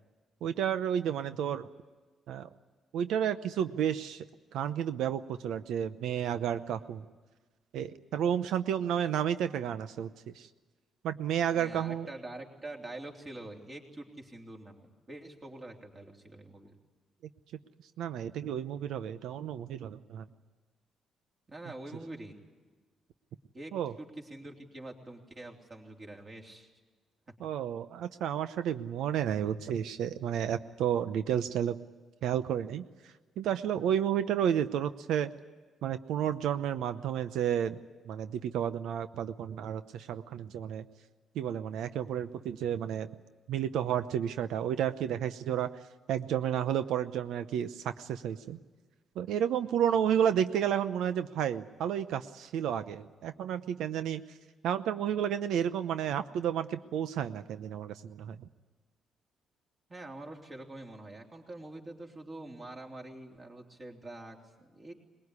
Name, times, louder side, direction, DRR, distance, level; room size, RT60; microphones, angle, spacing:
voice 1, 0.4-1.7 2.3-2.5 2.9-4.2 4.5-7.0 7.7-10.5 11.0-12.1 18.0-20.2 23.7-23.9 27.4-31.8 32.2-35.3 35.8-37.8 38.1-40.9 41.3-43.1 43.5-45.7 46.1-48.6 49.2-54.2 54.6-58.4, right 9 dB, 90° right, 11 dB, 0.8 m, -31 dB
voice 2, 11.5-16.7 21.5-22.4 23.5-23.7 24.0-26.7 59.9-64.9, right 2 dB, 25° right, 1 dB, 3.4 m, -45 dB
22.0 x 21.5 x 9.7 m, 1.4 s
cardioid pair, 155°, 0 cm